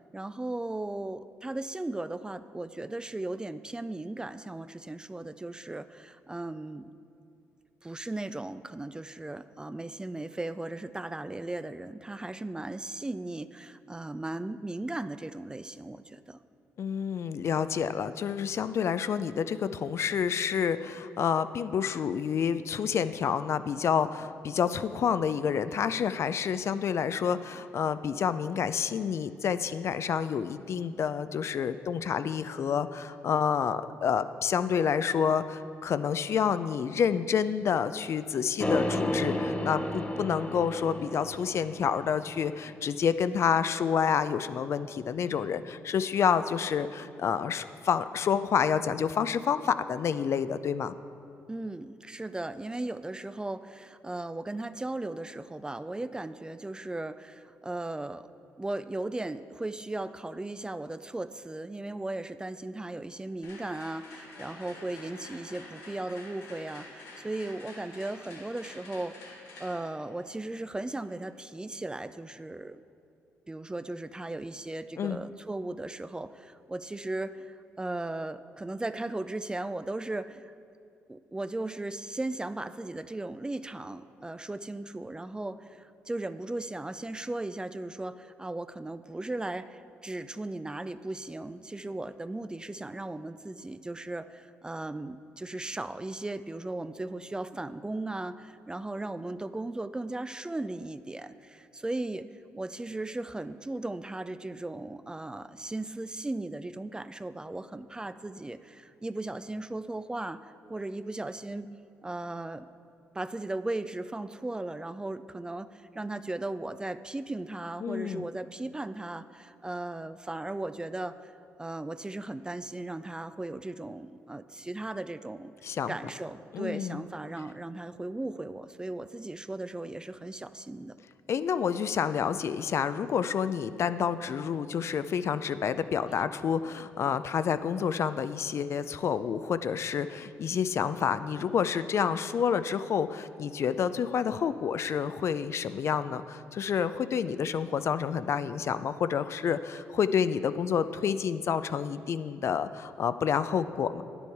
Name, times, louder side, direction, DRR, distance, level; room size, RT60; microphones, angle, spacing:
voice 1, 0.1-6.9 7.8-16.4 51.5-58.3 58.6-72.8 73.5-80.5 81.1-111.7 112.0-112.7 113.1-121.3 121.6-125.5 125.9-131.0, right 2 dB, 15° right, 13 dB, 0.3 m, -37 dB
voice 2, 16.8-50.9 75.0-75.2 117.8-118.2 125.6-125.9 126.5-127.0 131.3-154.0, left 7 dB, 55° left, 13 dB, 0.4 m, -29 dB
sound 1, 38.6-42.7, left 1 dB, 20° left, 0.8 m, -32 dB
sound 2, 63.4-71.4, left 2 dB, 90° left, 1.8 m, -49 dB
9.8 x 7.0 x 4.7 m, 2.5 s
supercardioid pair, 60°, 5 cm